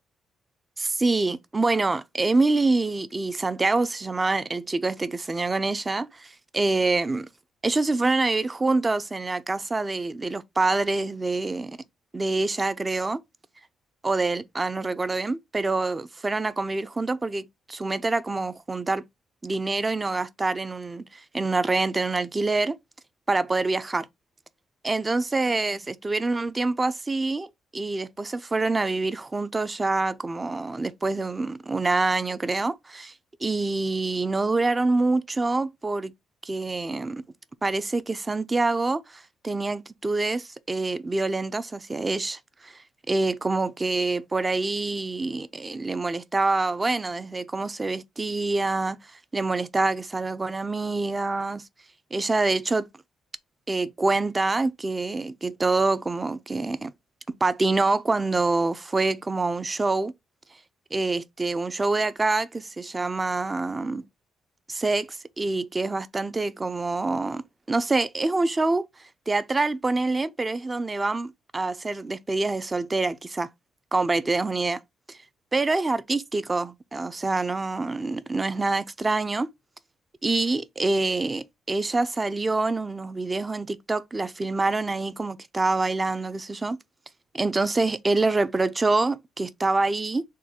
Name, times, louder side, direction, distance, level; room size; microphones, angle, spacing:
voice 1, 0.8-7.3 7.6-11.8 12.1-13.2 14.0-19.0 19.4-22.8 23.3-24.1 24.8-33.1 33.4-36.1 36.4-37.2 37.6-42.8 43.1-49.0 49.3-51.6 52.1-52.9 53.7-56.9 57.4-60.1 60.9-64.0 64.7-67.4 67.7-68.9 69.3-73.5 73.9-74.8 75.1-75.2 75.5-79.5 80.2-86.8 87.3-90.2, right 3 dB, 25° right, 0.4 m, -26 dB
3.6 x 2.3 x 4.3 m
cardioid pair, 90°, 0 cm